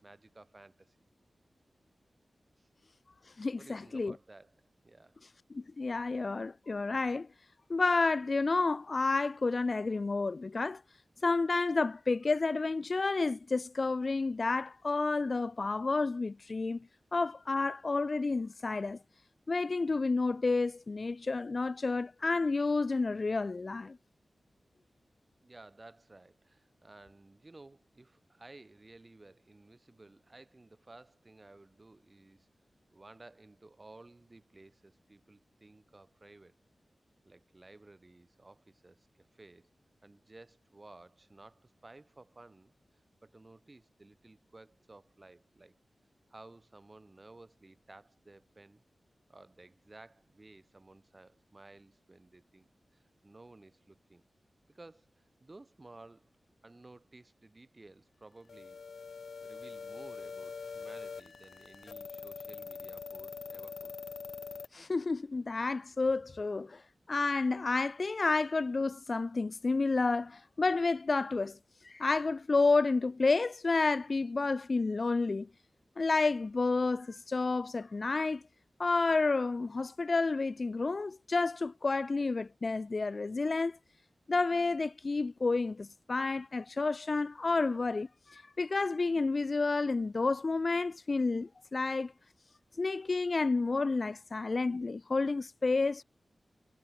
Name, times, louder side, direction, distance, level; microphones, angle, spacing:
voice 1, 0.0-1.0 2.6-2.7 3.6-5.2 25.4-32.5 32.9-36.5 37.2-39.7 40.0-42.7 43.2-45.8 46.3-48.8 49.3-54.2 54.7-56.3 56.6-58.8 59.4-64.0, right 2 dB, 30° right, 2.5 m, -56 dB
voice 2, 3.4-4.1 5.5-7.3 7.7-10.8 11.2-16.9 17.1-19.0 19.5-24.0 64.7-66.8 67.1-71.6 71.8-75.5 76.0-78.4 78.8-83.8 84.3-92.1 92.8-96.0, left 3 dB, 45° left, 0.5 m, -30 dB
sound 1, 58.5-64.7, left 5 dB, 75° left, 1.5 m, -44 dB
wide cardioid pair, 115°, 0 cm